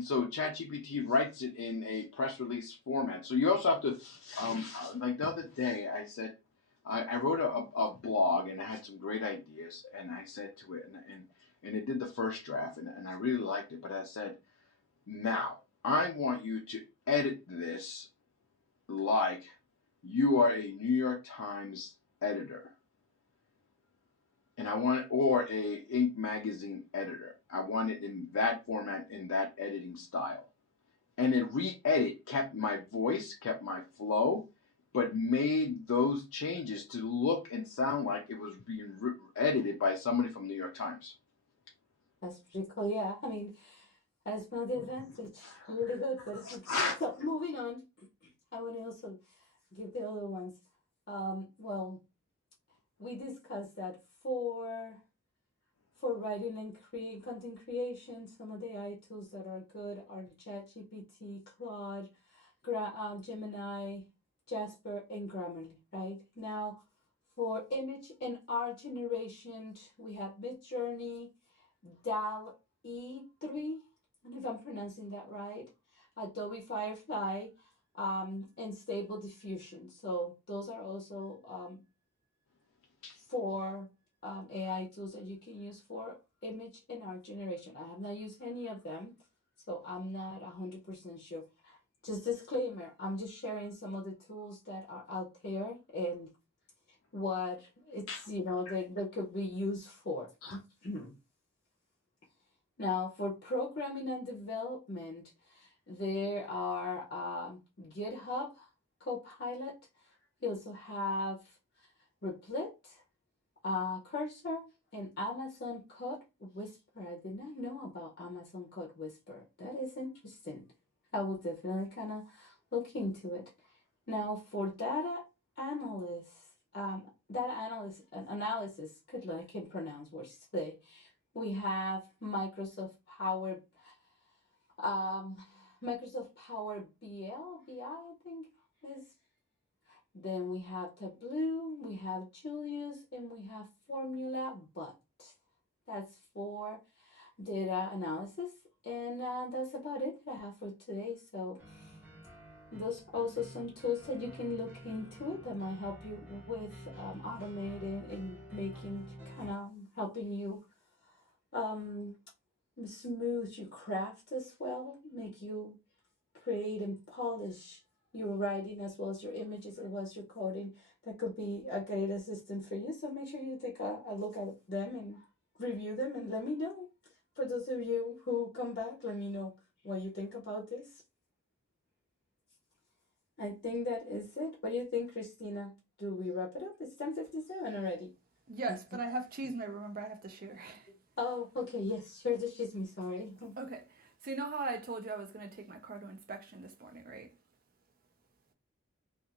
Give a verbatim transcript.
So ChatGPT writes it in a press release format. So you also have to, um, like the other day, I said, I, I wrote a, a blog and I had some great ideas, and I said to it, and and, and it did the first draft, and, and I really liked it, but I said, now, I want you to edit this like you are a New York Times editor. And I want it, or a Inc magazine editor. I want it in that format, in that editing style. And it re-edit, kept my voice, kept my flow, but made those changes to look and sound like it was being re edited by somebody from New York Times. That's pretty cool, yeah. I mean, that's another advantage. Really good. But so moving on, I want to also give the other ones. Um, well, we discussed that for for writing and create content creation, some of the A I tools that are good are ChatGPT, Claude, Gra um, Gemini, Jasper, and Grammarly. Right now, for image and art generation, we have Midjourney, D A L E three. I don't know if I'm pronouncing that right. Adobe Firefly, um, and Stable Diffusion. So those are also um, four um, A I tools that you can use for image and art generation. I have not used any of them, so I'm not one hundred percent sure. Just disclaimer, I'm just sharing some of the tools that are out there and what it's, you know, that, that could be used for. Now, for programming and development, there are uh, GitHub Copilot. We also have Replit, uh, Cursor, and Amazon Code Whisper. I did not know about Amazon Code Whisper. That is interesting. I will definitely kind of look into it. Now, for data analysts, um, data analysis analysis, good luck, I can pronounce words today. We have Microsoft Power, um, Microsoft Power B L, B I, I think is. Then we have Tableau, we have Julius, and we have Formula, but that's for data analysis. And uh, that's about it that I have for today. So those are also some tools that you can look into it that might help you with um, automating and making, kind of helping you um, smooth your craft as well, make you create and polish your writing as well as your images, as well as your coding. That could be a great assistant for you. So make sure you take a, a look at them and review them and let me know. For those of you who come back, let me know what you think about this. I think that is it. What do you think, Christina? Do we wrap it up? It's ten fifty-seven already. Yes, but I have chisme. Remember, I have to share. Oh, okay. Yes, share the chisme. Sorry. Okay. So you know how I told you I was going to take my car to inspection this morning, right?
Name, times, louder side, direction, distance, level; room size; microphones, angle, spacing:
voice 1, 0.0-6.3 6.8-11.2 11.6-14.3 15.1-15.5 15.8-18.1 18.9-19.5 20.0-21.9 22.2-22.7 24.6-30.4 31.2-34.4 34.9-41.1 46.5-47.0 83.0-83.2 98.1-98.2 100.4-100.6, left 4 dB, 90° left, 0.5 m, -32 dB
voice 2, 42.2-43.9 44.3-46.7 47.0-49.2 49.7-50.5 51.1-52.0 53.0-54.0 54.2-55.0 56.0-64.0 64.5-66.8 67.4-71.3 71.8-72.5 72.8-73.8 74.2-75.7 75.9-77.5 78.0-81.8 83.1-83.9 84.2-86.2 86.4-89.1 89.7-91.8 92.0-96.3 97.1-101.2 102.8-108.7 109.0-109.7 110.4-111.5 112.2-113.0 113.6-120.6 121.1-123.5 124.1-125.3 125.6-126.5 126.7-133.9 134.8-138.5 138.8-139.0 139.9-144.9 145.2-145.3 145.9-146.1 146.3-148.5 148.8-152.0 152.7-160.6 161.5-162.1 162.8-165.8 166.3-167.8 168.1-175.2 175.6-176.9 177.4-179.5 179.8-180.9 183.4-185.7 186.0-188.1 191.2-193.5, left 2 dB, 45° left, 0.6 m, -38 dB
sound 1, 151.6-159.5, right 1 dB, 10° right, 0.8 m, -51 dB
voice 3, 188.5-190.9 193.6-197.3, right 3 dB, 45° right, 0.5 m, -40 dB
2.4 x 2.4 x 2.8 m
head